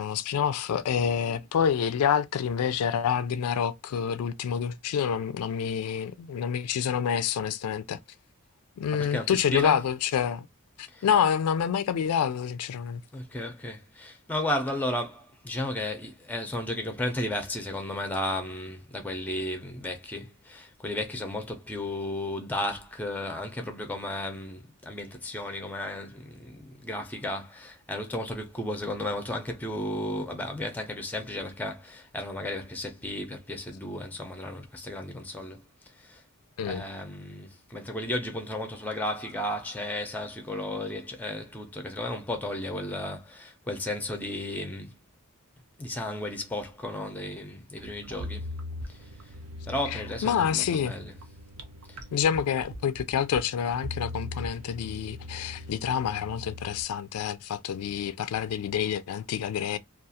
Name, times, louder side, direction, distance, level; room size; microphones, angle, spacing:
voice 1, 0.0-8.0 8.8-10.5 10.8-13.0 36.6-36.8 49.9-50.9 52.1-59.8, left 8 dB, 90° left, 0.3 m, -27 dB
voice 2, 8.9-9.8 11.0-11.1 13.1-35.6 36.6-44.9 45.8-48.5 49.7-51.2, left 1 dB, 5° left, 0.4 m, -34 dB
sound 1, 47.8-56.8, left 1 dB, 75° right, 0.6 m, -41 dB
2.3 x 2.3 x 2.6 m
head